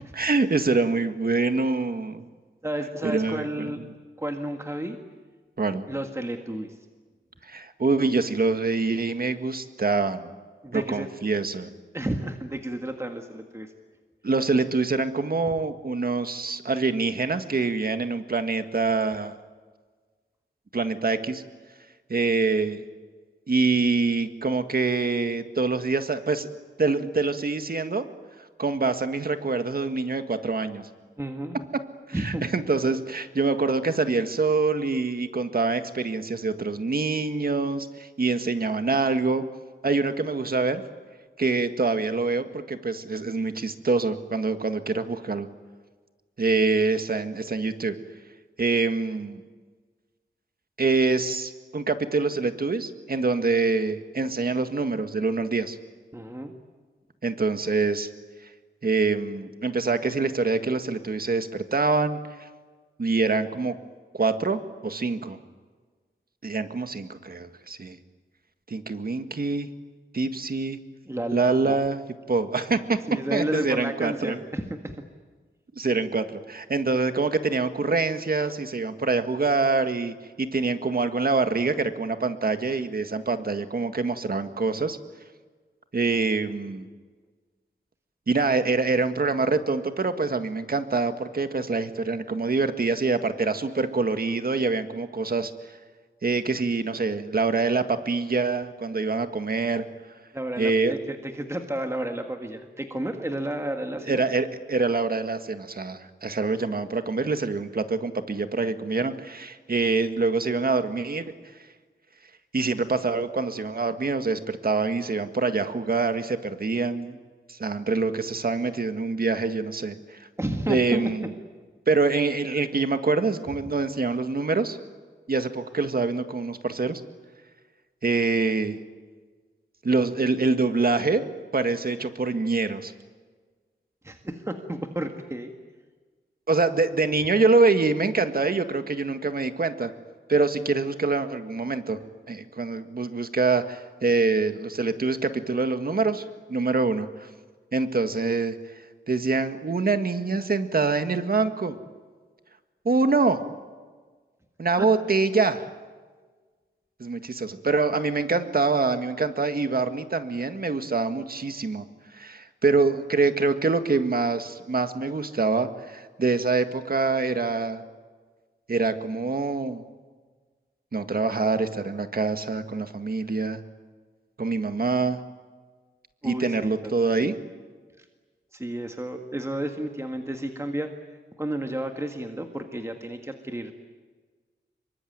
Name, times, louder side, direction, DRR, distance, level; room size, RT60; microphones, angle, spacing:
voice 1, 0.1-2.3 3.0-3.9 5.6-5.8 7.4-10.3 10.7-11.7 14.2-19.4 20.7-21.4 22.1-22.9 23.5-26.5 26.8-28.1 28.6-30.9 32.1-39.4 39.8-40.8 41.4-45.5 46.4-47.9 48.6-49.4 50.8-55.8 57.2-58.1 58.8-62.5 63.0-63.8 64.1-65.4 66.4-68.0 68.7-69.7 70.1-70.8 71.3-72.0 72.3-73.0 73.3-74.4 75.7-85.0 85.9-86.9 88.3-95.5 96.2-99.8 100.6-100.9 104.1-111.3 112.5-117.2 117.5-120.3 120.7-121.3 121.9-124.8 125.3-127.0 128.0-128.8 129.8-131.3 131.5-132.9 136.5-139.9 140.3-142.0 142.3-147.3 147.7-148.6 149.1-151.8 152.8-153.4 154.6-155.7 157.0-161.9 162.1-167.8 168.7-169.9 170.9-173.6 174.4-175.2 176.2-177.3, right 3 dB, 50° right, 9 dB, 1.8 m, -25 dB
voice 2, 2.6-3.8 4.2-5.0 5.9-6.8 10.6-11.1 11.9-13.7 31.2-31.6 32.1-32.4 56.1-56.5 71.1-71.8 73.1-75.0 100.3-104.2 120.4-121.1 134.0-135.5 154.8-154.9 176.2-176.7 178.0-178.1 178.5-180.9 181.4-183.8, right 1 dB, 15° right, 4 dB, 1.9 m, -32 dB
26.5 x 23.5 x 9.4 m, 1.4 s
wide cardioid pair, 110°, 19 cm